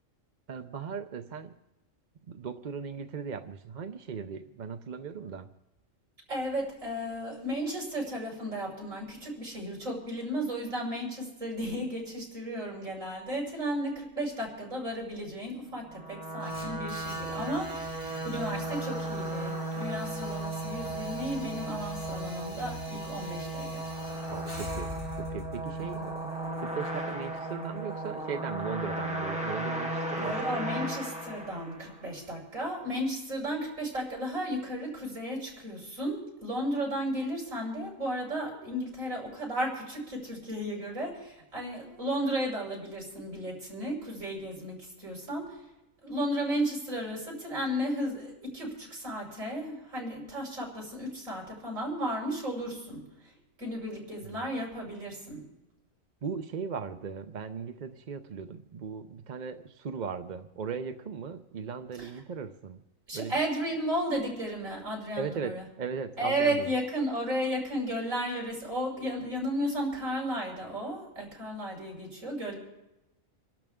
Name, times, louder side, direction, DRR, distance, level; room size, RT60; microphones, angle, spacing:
voice 1, 0.5-1.6 2.3-5.5 24.3-26.2 26.6-30.6 56.2-62.8 63.1-63.3 65.2-66.7, right 6 dB, 45° right, 8 dB, 0.6 m, -38 dB
voice 2, 6.3-23.8 25.8-26.1 30.2-45.6 46.0-55.4 62.0-62.1 63.1-65.6 66.2-72.5, equal, 75° right, -2 dB, 6.1 m, -34 dB
sound 1, 15.8-32.1, right 1 dB, 5° right, 1.6 m, -35 dB
tail - tail, 16.4-28.4, left 3 dB, 25° right, 5.0 m, -46 dB
27.5 x 12.0 x 3.6 m, 0.97 s
omnidirectional pair, 1.4 m